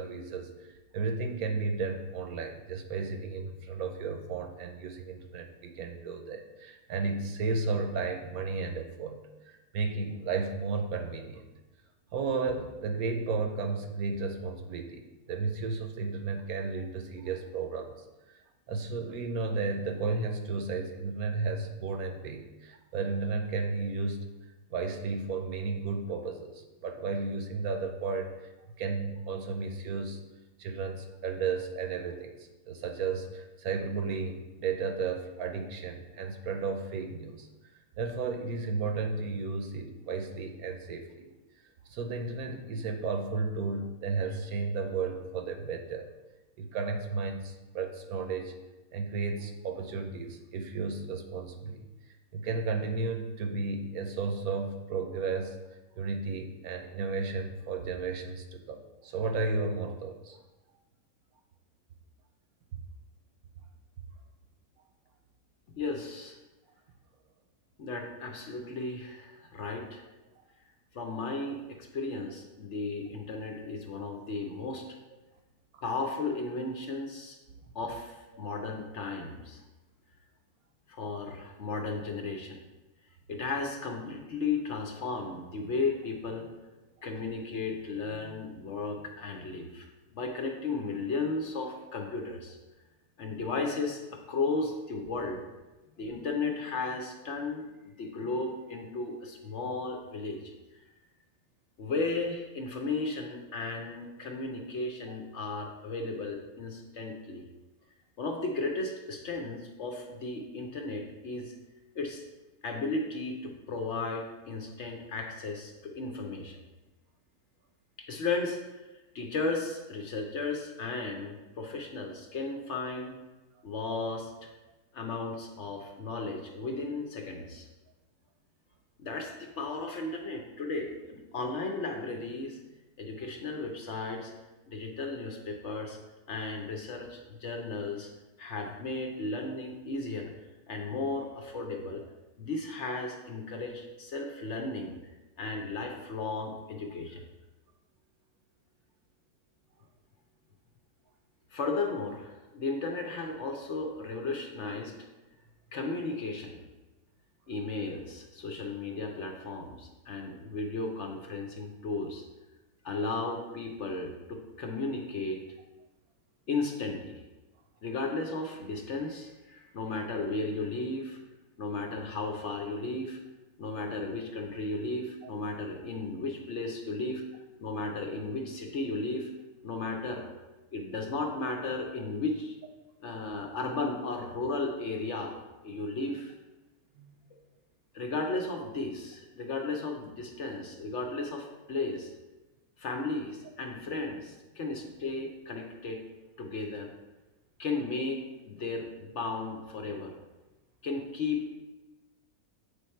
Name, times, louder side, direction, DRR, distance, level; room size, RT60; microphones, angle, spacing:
voice 1, 0.0-11.4 12.1-18.4 18.7-24.3 24.7-28.3 28.6-30.2 30.6-37.5 38.0-41.3 41.9-46.1 46.6-48.5 48.9-51.9 52.3-55.6 56.0-60.4 75.7-75.8 78.3-78.4 105.1-105.2 139.5-139.6 175.2-175.3 187.0-187.2, right 4 dB, 75° right, 6 dB, 1.1 m, -33 dB
voice 2, 65.8-66.4 67.8-70.0 70.9-75.0 75.8-77.4 77.7-79.6 80.9-82.6 83.3-86.5 87.0-92.6 93.2-95.4 96.0-100.5 101.8-107.4 108.2-111.5 111.9-112.2 112.6-116.6 118.0-118.8 119.1-123.2 123.6-124.5 124.9-127.7 129.0-132.6 133.0-134.3 134.7-136.0 136.3-138.1 138.4-140.3 140.7-142.0 142.4-147.2 151.5-155.1 155.7-156.6 157.5-162.2 162.8-165.4 166.5-167.2 167.8-171.2 171.6-173.2 173.6-177.2 177.6-179.3 179.6-180.3 180.7-182.6 183.0-185.4 185.6-186.3 187.9-192.1 192.8-196.0 196.4-196.9 197.6-200.2 200.8-201.5, left 3 dB, 60° left, 3 dB, 0.9 m, -35 dB
7.7 x 3.3 x 4.3 m, 1.1 s
omnidirectional pair, 1.6 m